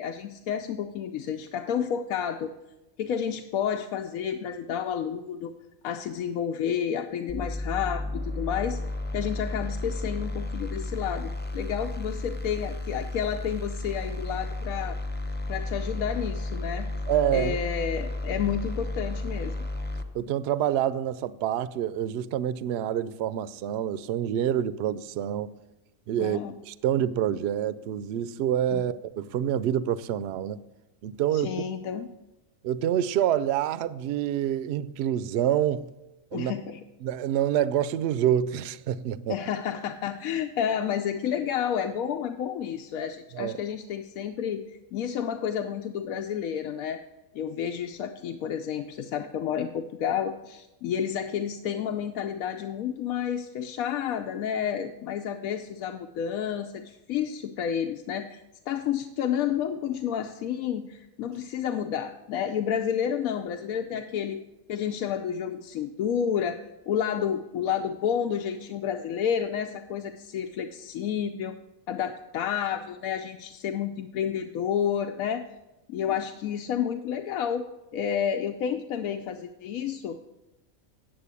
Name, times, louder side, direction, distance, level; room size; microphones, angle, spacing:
voice 1, 0.0-2.5 3.0-5.5 5.8-8.8 9.1-15.0 15.5-16.9 17.3-19.6 26.2-26.6 28.7-28.8 31.3-32.1 36.3-36.8 39.3-44.6 44.9-47.0 47.3-58.4 58.7-64.4 64.7-71.6 71.9-75.4 75.9-77.6 77.9-80.2, left 8 dB, 90° left, 1.1 m, -30 dB
sound 1, 7.3-20.0, left 2 dB, 10° left, 0.5 m, -33 dB
voice 2, 17.1-17.6 20.1-25.5 26.1-30.6 31.0-31.5 32.6-35.9 36.3-36.5 37.0-39.4 43.3-43.6, right 10 dB, 65° right, 0.7 m, -27 dB
8.8 x 7.7 x 8.3 m
omnidirectional pair, 1.4 m